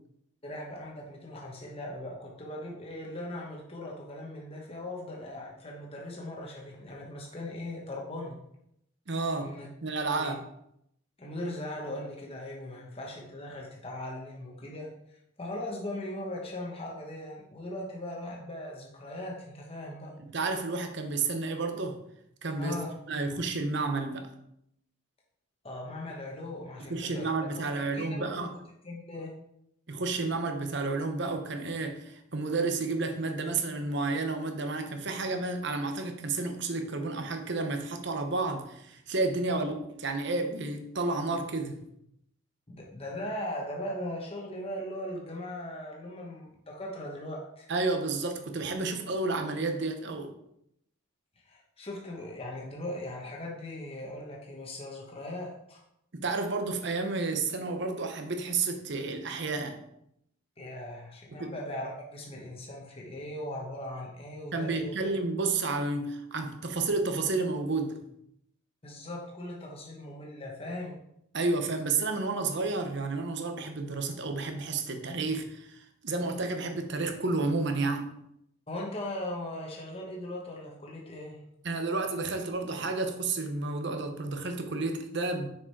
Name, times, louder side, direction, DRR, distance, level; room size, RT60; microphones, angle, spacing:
voice 1, 0.4-8.4 9.4-9.7 10.2-10.4 11.2-14.9 15.4-20.1 22.6-22.9 25.6-28.5 28.8-29.3 39.5-39.7 42.7-47.7 51.4-55.8 60.6-65.1 68.8-71.0 78.7-81.4, left 1 dB, 30° left, -2 dB, 1.1 m, -39 dB
voice 2, 9.1-9.6 9.8-10.4 20.2-22.0 22.4-22.8 23.1-24.3 26.9-28.5 29.9-41.8 47.7-50.3 56.1-59.8 61.3-61.5 64.5-68.0 71.3-78.1 81.6-85.5, right 3 dB, 55° right, 6 dB, 0.9 m, -31 dB
6.3 x 4.9 x 4.6 m, 0.77 s
head